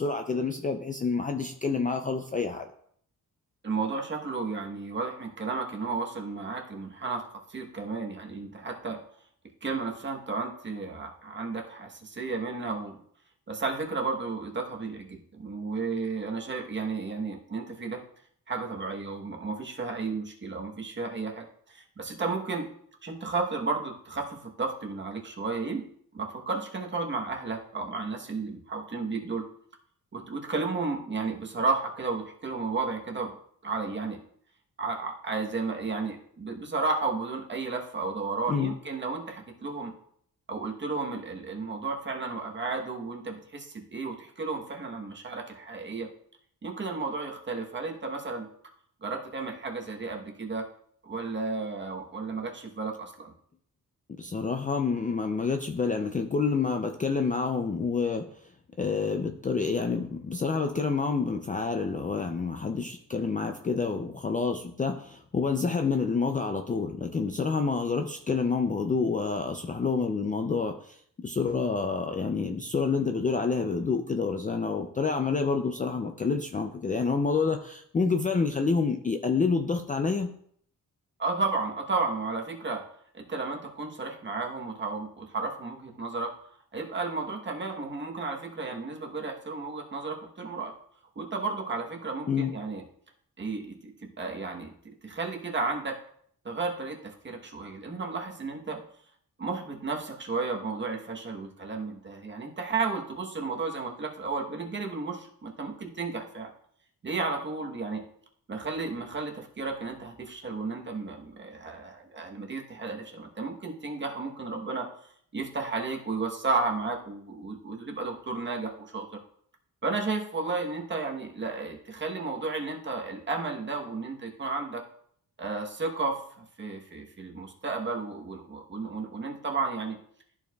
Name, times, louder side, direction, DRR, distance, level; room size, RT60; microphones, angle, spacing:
voice 1, 0.0-2.7 38.5-38.8 54.1-58.3 58.8-80.3 92.3-92.5, left 4 dB, 25° left, 5 dB, 0.3 m, -28 dB
voice 2, 3.6-7.2 7.5-9.0 9.6-13.0 13.5-18.0 18.5-22.7 23.0-25.8 26.1-29.5 30.1-33.3 33.6-34.2 34.8-39.9 40.5-46.1 46.6-48.5 49.0-50.7 51.0-53.3 81.2-82.8 83.1-86.3 86.7-90.7 91.2-92.8 93.4-93.9 94.2-96.0 96.4-98.8 99.4-106.5 107.0-108.0 108.5-114.9 115.3-119.2 119.8-124.8 125.4-130.0, right 4 dB, 35° right, 2 dB, 1.0 m, -33 dB
13.0 x 4.7 x 2.3 m, 0.64 s
wide cardioid pair, 165°, 35 cm